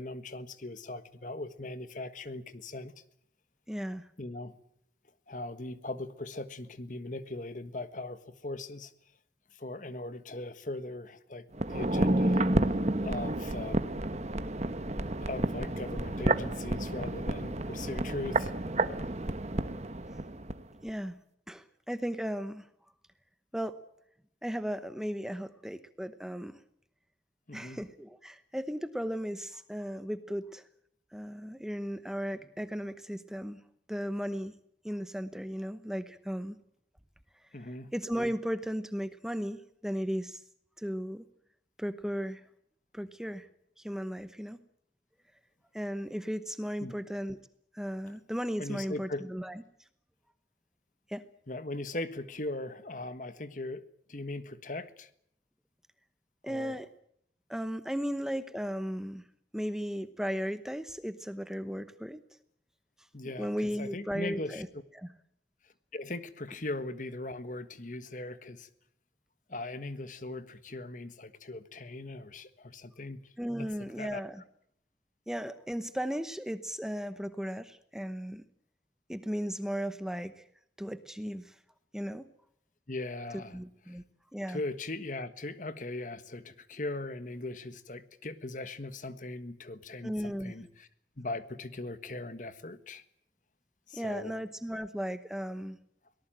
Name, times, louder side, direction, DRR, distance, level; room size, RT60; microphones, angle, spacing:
voice 1, 0.0-2.9 4.2-4.5 5.3-8.9 9.6-12.4 13.0-13.8 15.2-18.5 27.5-27.8 37.5-37.9 46.8-47.0 48.6-49.2 51.5-53.8 54.1-55.1 56.5-56.8 63.1-63.5 63.8-64.6 65.9-68.7 69.5-73.2 73.6-73.7 74.0-74.2 82.9-83.6 84.5-90.9 91.2-93.0 93.9-94.3, left 2 dB, 45° left, 12 dB, 1.5 m, -39 dB
voice 2, 3.7-4.1 20.8-21.2 21.5-22.7 23.5-23.8 24.4-26.6 27.5-30.7 31.1-33.6 33.9-34.5 34.8-36.6 37.9-40.4 40.8-41.2 41.8-42.4 42.9-43.5 43.8-44.6 45.7-47.4 47.7-49.6 51.1-51.2 56.4-56.9 57.5-59.2 59.5-62.2 63.4-64.7 64.9-65.1 73.4-74.4 75.3-78.4 79.1-80.4 80.8-81.6 81.9-82.3 83.3-84.0 84.3-84.6 90.0-90.6 93.9-95.8, equal, 5° right, 11 dB, 0.9 m, -36 dB
sound 1, 11.5-20.6 20.9-21.0, right 1 dB, 40° right, 1.2 m, -30 dB
23.5 x 18.5 x 9.0 m, 0.71 s
head